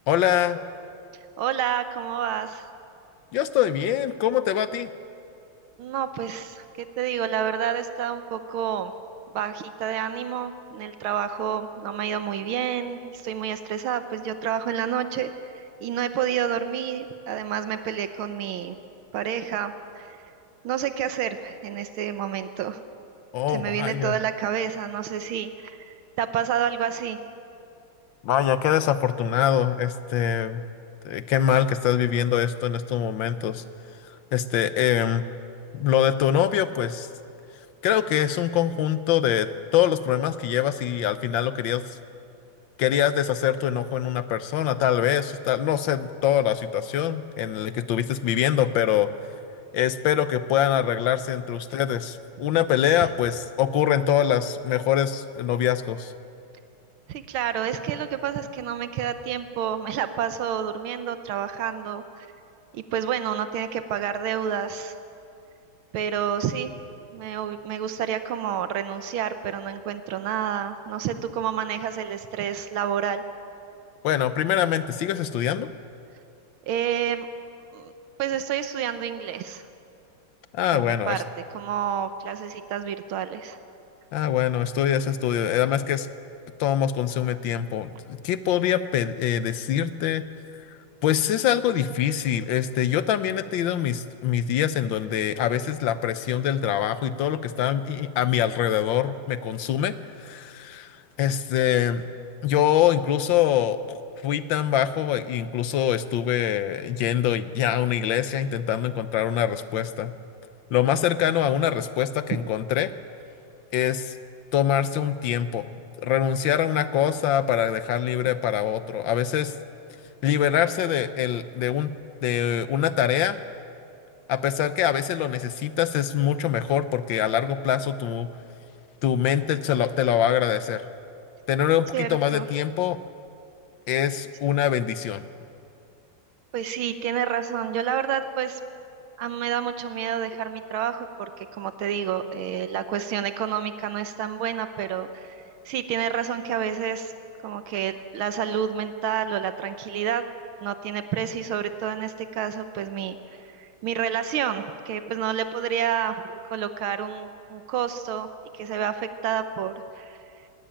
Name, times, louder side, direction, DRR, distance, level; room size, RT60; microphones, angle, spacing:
voice 1, 0.1-0.6 3.3-4.9 23.3-24.1 28.2-30.6 31.0-33.6 34.3-35.2 35.7-37.1 37.8-41.8 42.8-49.1 49.7-56.1 74.0-75.7 80.5-81.2 84.1-86.1 86.6-90.2 91.0-102.0 102.4-110.1 110.7-112.9 113.7-114.1 114.5-119.5 120.2-121.9 122.2-123.4 124.3-128.3 129.0-130.8 131.5-133.0 133.9-135.2, left 10 dB, 70° left, 13 dB, 1.5 m, -24 dB
voice 2, 1.4-2.7 5.8-8.9 9.3-18.8 19.1-20.2 20.6-22.8 23.5-27.2 57.1-62.3 62.7-64.9 65.9-66.7 67.1-73.2 76.7-77.3 77.7-77.9 78.2-79.6 80.7-81.2 81.5-83.6 112.3-112.4 131.9-132.5 136.5-138.6 139.2-147.1 147.4-150.3 150.6-156.2 156.5-158.3 158.5-160.2, right 9 dB, 85° right, 10 dB, 1.7 m, -29 dB
20.5 x 17.5 x 8.9 m, 2.6 s
omnidirectional pair, 2.2 m